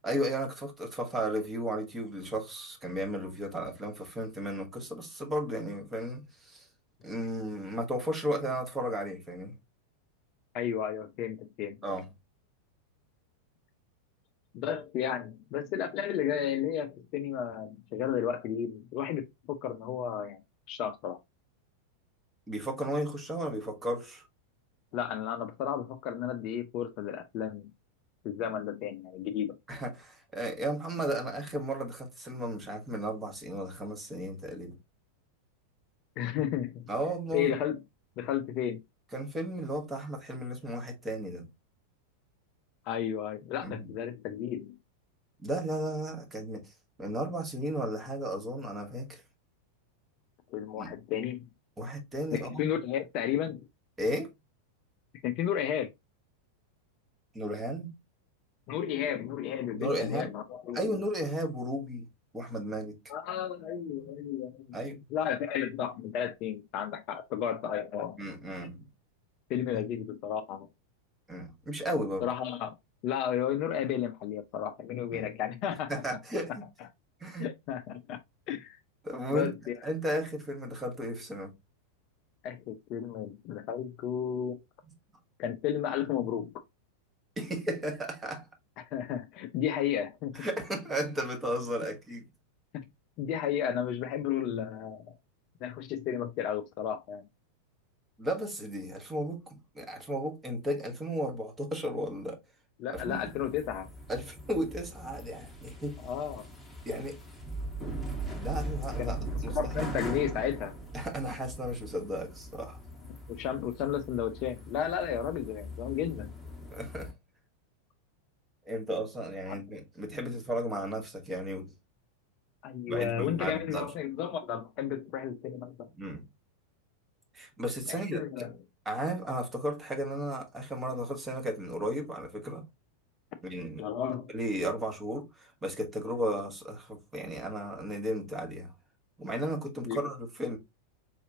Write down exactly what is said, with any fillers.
ايوه ايوه، انا اتفرجت اتفرجت على ريفيو على اليوتيوب لشخص كان بيعمل ريفيوهات على الافلام، ففهمت منه القصه، بس برضه يعني فاهم. مم، ما توفرش الوقت ان انا اتفرج عليه، فاهمني. ايوه ايوه، فهمت فهمت. اه. بس يعني بس الافلام اللي جايه اللي هي في السينما شغاله دلوقتي دي، الواحد بيفكر ان هو يعني يخشها بصراحه. بيفكر ان هو يخشها ولا بيفكرش؟ لا، انا انا بصراحه بفكر ان انا ادي ايه فرصه للافلام في الزمن ده تاني، يعني الجديده. يا محمد، انا اخر مره دخلت السينما مش عارف من اربع سنين ولا خمس سنين تقريبا. اه ايه، والله. دخلت دخلت فين؟ كان فيلم اللي هو بتاع احمد حلمي اللي اسمه واحد تاني ده. ايوه ايوه، لا بس ده لسه جديد. ده لا لا لا، كان من من اربع سنين ولا حاجه اظن، انا فاكر. فيلم واحد تاني. واحد ده تاني، كان فيه اه. نور ايهاب تقريبا. ايه؟ كان فيه نور ايهاب. نورهان. نور ايهاب نور ايهاب نور البنت اللي هي ايهاب. ايوه، المعروفة. نور ايهاب وروبي واحمد مالك. اه ايوه ايوه أيوة. ايوه. لا، فعلا صح، من ثلاث سنين انت عندك حق، افتكرت. ايوه اه. امم. فيلم لذيذ بصراحه. مش قوي برضه. بصراحه لا، هو نور ايهاب اللي محليه بصراحه بيني وبينك يعني. طب بس وانت يعني انت اخر فيلم دخلته ايه في السينما؟ اخر فيلم دخلته كان فيلم الف مبروك. دي حقيقه. انت بتهزر اكيد. دي حقيقه، انا مش بحب ال- ان أنا اخش السينما كتير قوي بصراحه يعني. لا بس دي ألف مبروك. ألف مبروك انتاج ألفين واربعتاشر ولا لا لا، ألفين؟ ألفين وتسعة. ألفين وتسعة يعني. اه، يعني لا لا كان لا، صحاب مستحيل. خمسة جنيه ساعتها. انا حاسس ان انا مش مصدقك الصراحه. وشام وشامله السندوتشات. لا لا لا يا راجل، ده زمان جدا. انت اصلا يعني انت بتحب تتفرج مع نفسك يعني؟ بحب ايوه، وانت كمان نفس أكتر. النظام ولا بتحب تروح السينما مثلا؟ مم. بس بحس تصدق، ان عارف انا افتكرت حاجه، ان انا اخر مره دخلت السينما كانت من قريب على فكره، من اه لي اربع شهور. بس كانت تجربه ص- يعني انا ندمت عليها، ومع ان انا كنت مكرر الفيلم.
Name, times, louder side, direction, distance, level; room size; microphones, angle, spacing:
voice 1, 0.0-6.7 7.0-9.6 11.8-12.1 22.5-24.2 29.7-34.8 36.9-37.5 39.1-41.5 43.6-43.9 45.4-46.7 47.0-49.2 50.8-50.9 51.8-52.7 54.0-54.3 57.3-57.9 59.7-60.3 60.7-62.1 62.3-63.0 64.7-65.0 68.2-68.9 71.3-72.3 75.1-75.3 75.9-76.6 77.2-77.5 79.0-79.5 79.8-81.5 87.4-88.5 90.3-92.3 98.2-102.4 102.9-103.3 104.1-106.0 106.9-107.2 108.4-109.9 110.9-112.8 116.7-117.1 118.7-121.7 122.9-123.9 126.0-126.2 127.3-128.5 128.8-132.6 133.4-133.9 134.3-138.7 139.2-140.6, equal, 15° right, 1.1 m, -34 dB
voice 2, 10.5-11.8 14.5-20.4 20.7-21.2 24.9-27.7 28.2-29.6 36.2-36.9 37.3-37.8 38.2-38.8 42.9-44.8 50.5-51.5 52.3-53.7 55.2-55.9 58.7-61.0 63.1-64.6 65.1-68.2 69.5-70.7 72.2-72.7 73.0-75.9 77.4-78.2 78.5-78.8 79.3-79.8 82.4-84.6 85.4-86.5 88.8-90.4 92.7-92.9 93.2-95.1 95.6-97.3 102.8-103.9 106.0-106.5 109.0-109.1 109.5-110.7 113.3-116.3 122.6-125.9 127.9-128.6 133.8-134.3 139.9-140.0, left 9 dB, 40° left, 0.5 m, -33 dB
sound 1, 102.9-117.1, right 1 dB, 5° left, 1.3 m, -40 dB
4.8 x 2.8 x 2.6 m
figure-of-eight pair, 90°, 0 cm